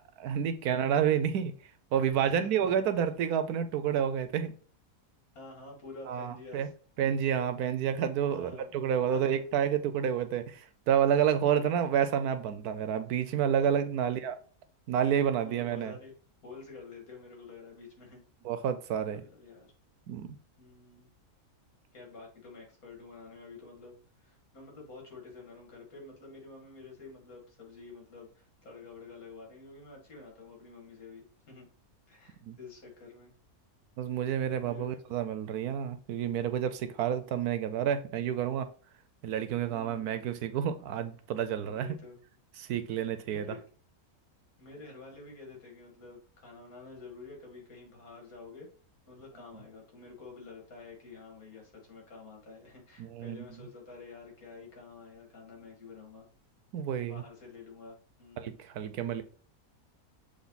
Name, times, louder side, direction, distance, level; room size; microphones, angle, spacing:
voice 1, 0.2-1.5 1.9-4.5 6.1-6.7 7.0-14.3 14.9-15.9 18.4-19.2 20.1-20.4 32.4-32.6 34.0-38.7 39.2-42.0 42.6-43.5 53.0-53.6 56.7-57.2 58.4-59.2, right 9 dB, 90° right, 1.2 m, -29 dB
voice 2, 2.2-3.0 5.3-6.7 8.3-8.8 9.1-9.4 11.2-11.8 13.9-14.3 15.4-16.1 16.4-18.2 19.1-19.7 20.6-21.1 21.9-31.7 32.1-33.4 34.6-35.0 39.7-40.1 41.6-42.2 43.3-43.6 44.6-48.7 49.1-56.3 57.0-58.6, left 4 dB, 70° left, 2.7 m, -49 dB
7.3 x 3.5 x 4.1 m
omnidirectional pair, 1.6 m